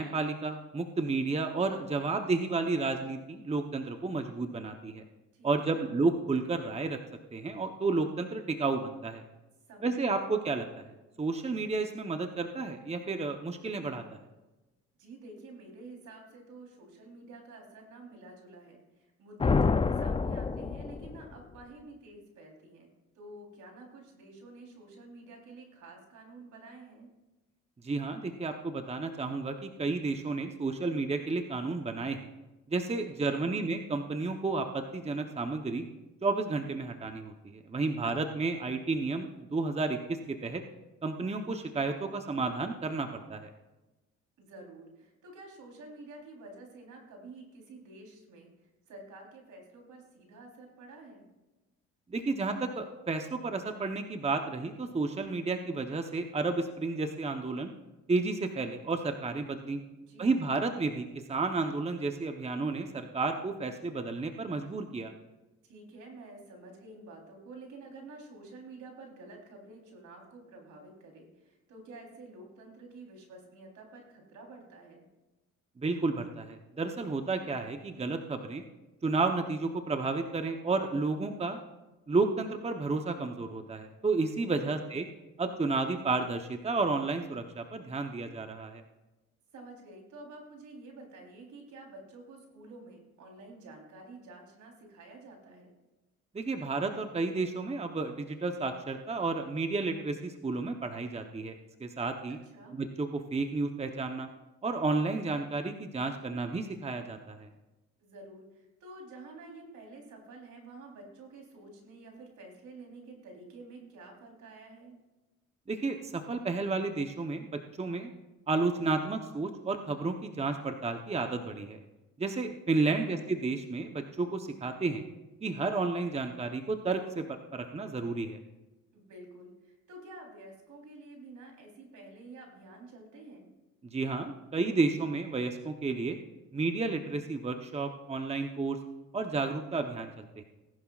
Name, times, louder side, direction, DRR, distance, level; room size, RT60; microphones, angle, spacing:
voice 1, 0.0-5.0 5.4-7.0 7.3-9.2 9.8-10.8 11.2-14.2 27.8-32.2 32.7-35.8 36.2-40.6 41.0-43.5 52.1-57.7 58.1-59.8 60.2-65.1 75.8-78.6 79.0-81.6 82.1-85.0 85.4-88.8 96.3-101.5 101.8-102.4 102.7-104.3 104.6-107.5 115.7-118.1 118.5-121.8 122.2-125.0 125.4-128.4 133.9-136.2 136.5-138.8 139.1-140.4, right 3 dB, 20° right, 6 dB, 0.9 m, -32 dB
voice 2, 5.3-5.8 9.7-10.1 15.0-22.9 23.2-27.1 33.3-33.6 44.4-48.5 48.9-51.3 59.9-60.5 65.6-75.1 84.4-85.0 89.5-95.7 102.3-102.8 108.0-115.0 122.8-123.2 128.9-133.5, right 2 dB, 75° right, 0 dB, 3.8 m, -50 dB
sound 1, 19.4-21.4, left 4 dB, 20° left, 0.4 m, -28 dB
19.0 x 11.0 x 2.4 m, 1.1 s
cardioid pair, 90°, 30 cm